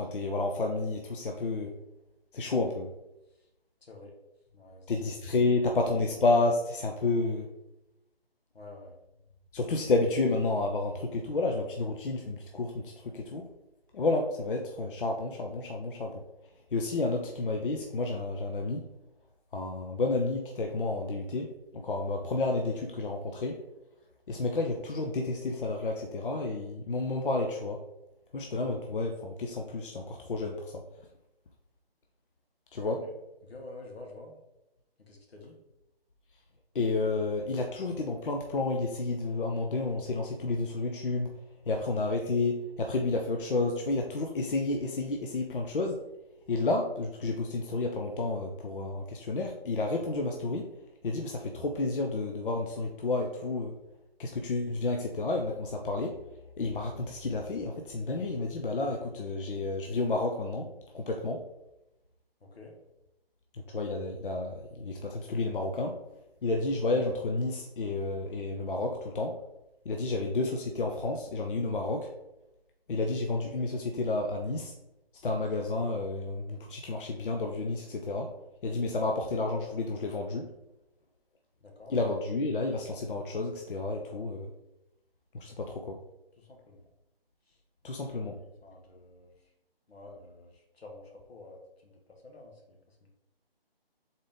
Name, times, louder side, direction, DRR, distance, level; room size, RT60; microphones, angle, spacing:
voice 1, 0.0-1.7 2.3-2.9 4.9-7.5 9.5-13.5 13.9-16.2 16.7-18.8 19.5-21.5 21.8-23.6 24.3-27.8 28.3-30.6 32.7-33.0 36.7-41.3 41.7-46.0 46.5-50.7 51.0-53.7 54.2-56.1 56.6-60.7 60.9-61.4 63.7-66.0 66.4-69.4 69.9-72.1 72.9-74.7 75.2-78.3 78.6-80.5 81.9-84.5 85.4-86.0 87.8-88.3, left 3 dB, 60° left, 2 dB, 0.5 m, -30 dB
voice 2, 3.8-4.1 4.5-4.9 5.3-5.4 8.5-9.0 33.0-33.1 33.4-34.3 35.1-35.6 62.4-62.7 81.6-81.9 86.4-86.9 87.5-87.6 88.1-89.3 89.9-93.1, left 2 dB, 80° left, 0 dB, 1.4 m, -49 dB
3.9 x 3.7 x 3.5 m, 0.91 s
hypercardioid pair, 170°, 31 cm